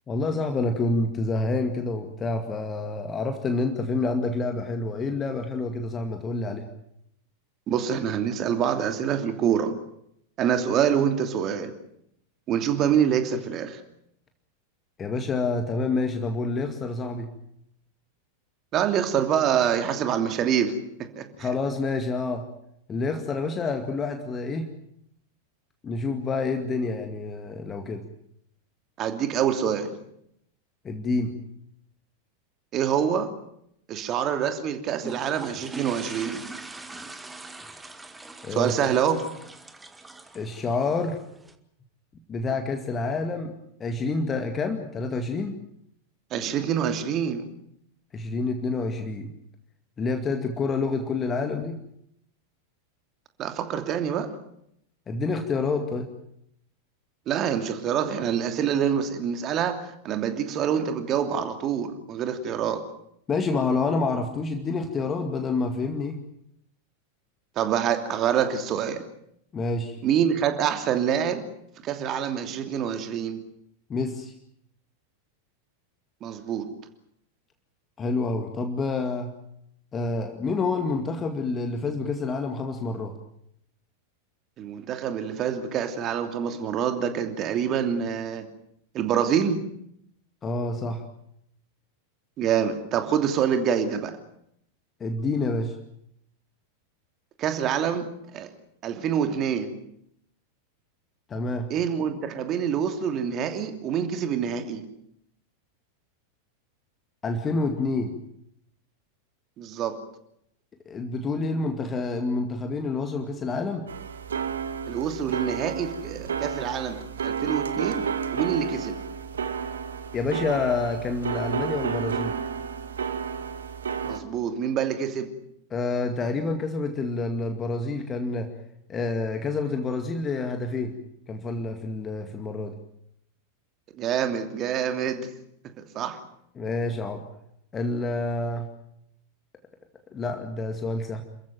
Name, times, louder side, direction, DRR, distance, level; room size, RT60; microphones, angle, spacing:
voice 1, 0.1-6.7 15.0-17.3 21.4-22.4 22.9-24.7 25.8-28.0 30.8-31.3 38.4-38.7 40.3-41.2 42.3-45.6 48.1-49.3 50.0-51.8 55.1-56.1 63.3-66.2 69.5-70.0 73.9-74.3 78.0-79.3 79.9-83.2 90.4-91.0 95.0-95.7 101.3-101.7 107.2-108.1 110.9-113.9 120.1-122.3 125.7-128.5 128.9-131.0 131.3-132.8 136.6-137.2 137.7-138.7 140.1-141.2, left 3 dB, 20° left, 6 dB, 2.2 m, -28 dB
voice 2, 7.7-9.8 10.4-11.7 12.5-13.8 18.7-21.5 29.0-30.0 32.7-33.3 33.9-36.4 38.5-39.2 46.3-47.5 53.4-54.3 57.3-62.8 67.5-69.0 70.0-71.5 71.8-73.4 76.2-76.7 84.6-88.5 88.9-89.6 92.4-94.2 97.4-98.5 98.8-99.8 101.7-104.9 109.6-110.0 114.9-118.1 118.3-119.0 124.0-125.3 134.0-135.3 135.8-136.2, right 8 dB, 35° right, 7 dB, 2.9 m, -26 dB
sound 1, 35.0-41.5, right 3 dB, 10° right, 1.9 m, -42 dB
sound 2, 113.9-124.2, right 7 dB, 70° right, 1.7 m, -31 dB
28.5 x 15.0 x 9.2 m, 0.75 s
figure-of-eight pair, 90°, 0 cm